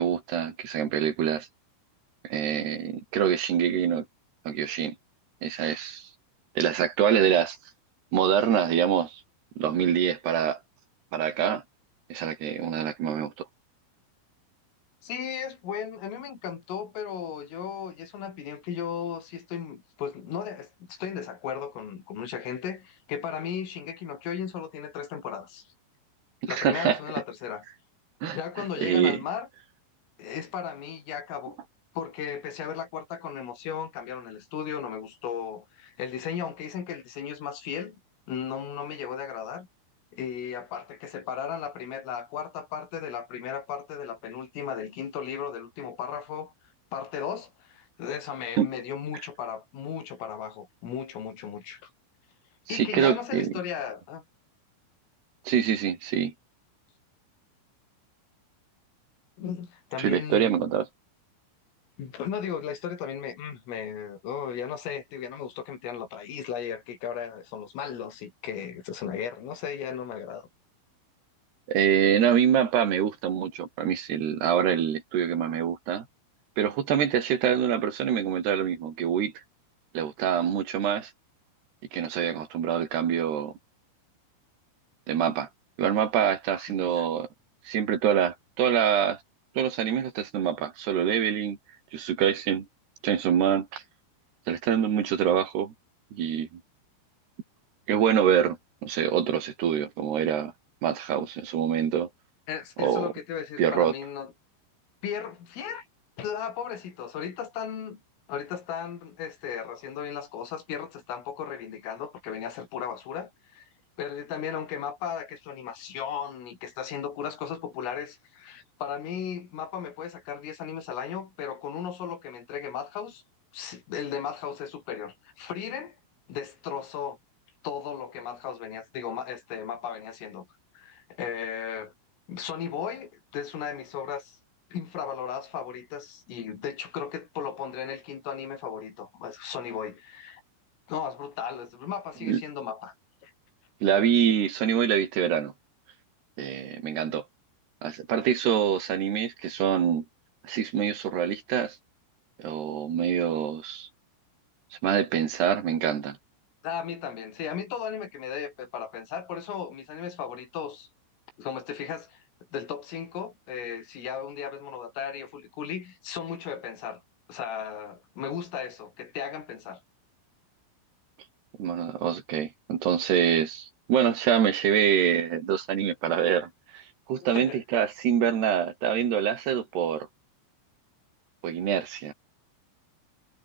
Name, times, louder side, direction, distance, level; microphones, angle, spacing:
voice 1, 0.0-1.5 2.2-4.0 4.4-5.0 5.4-6.1 6.6-7.6 8.1-9.2 9.6-10.6 11.1-11.6 12.1-13.5 26.5-27.0 28.2-28.4 28.8-29.2 48.6-48.7 52.7-53.5 55.4-56.3 60.0-60.9 71.7-76.0 76.6-79.3 79.9-81.1 81.9-83.5 85.1-85.5 85.8-87.3 87.7-89.2 89.6-91.6 91.9-92.7 93.0-93.8 94.5-95.7 96.1-96.6 97.9-98.6 98.8-100.5 100.8-102.1 102.8-103.1 103.6-103.9 142.2-142.4 143.8-145.5 146.4-147.2 147.8-150.0 150.4-151.8 152.4-153.9 154.8-156.2 171.6-176.8 177.1-180.1 181.4-182.1, right 9 dB, 55° right, 5.0 m, -25 dB
voice 2, 15.0-25.6 26.5-27.6 28.3-29.5 30.2-31.6 31.9-38.0 38.3-39.7 40.1-46.5 46.9-51.9 52.7-54.2 59.4-60.5 62.0-70.5 86.5-87.1 102.5-104.3 105.0-105.9 106.2-108.0 108.3-113.6 114.0-123.2 123.5-126.0 126.3-127.2 127.6-130.5 130.8-131.9 132.3-134.4 134.7-140.4 140.9-142.9 143.2-143.3 156.6-160.9 161.4-162.2 162.5-167.0 167.3-169.8 177.2-177.6, left 8 dB, 75° left, 6.8 m, -35 dB
omnidirectional pair, 5.9 m